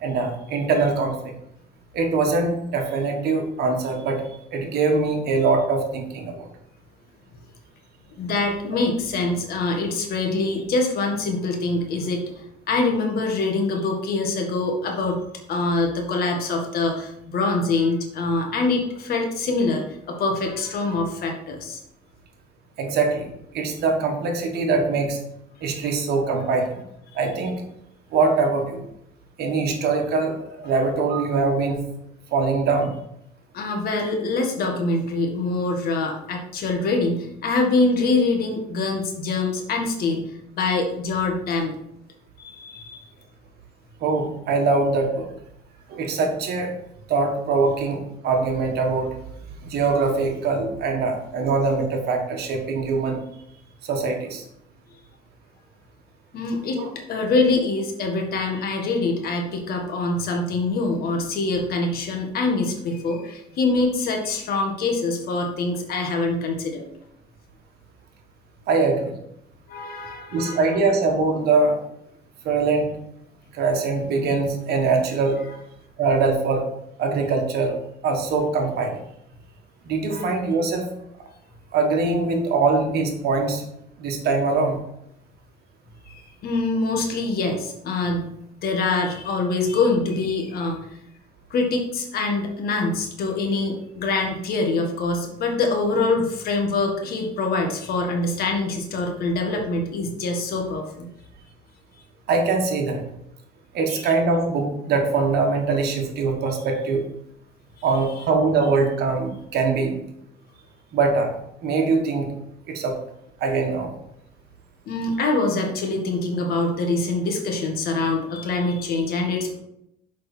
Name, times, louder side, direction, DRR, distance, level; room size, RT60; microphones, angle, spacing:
voice 1, 0.0-1.3 1.9-4.2 4.5-6.5 22.8-23.3 23.5-25.2 25.6-26.8 27.1-27.5 28.1-28.8 29.4-31.8 32.3-32.9 44.0-45.3 45.9-46.7 47.1-49.1 49.6-53.2 53.8-54.4 56.7-56.9 68.7-69.2 70.3-71.8 72.4-72.9 73.5-75.4 76.0-76.7 77.0-77.8 78.0-79.0 79.8-80.9 81.7-83.6 84.0-84.8 102.3-103.0 103.7-107.1 107.8-109.9 110.9-111.3 111.6-112.3 112.7-113.0 113.4-113.9, right 4 dB, 70° right, 3 dB, 1.6 m, -22 dB
voice 2, 8.2-15.2 15.5-21.8 33.5-41.8 42.4-43.0 56.3-56.8 57.1-66.8 69.7-70.8 80.1-80.3 86.1-88.3 88.6-91.0 91.5-101.1 103.9-104.1 114.9-119.6, left 3 dB, 65° left, 3 dB, 1.7 m, -24 dB
6.3 x 5.2 x 4.4 m, 0.78 s
cardioid pair, 110°, 17 cm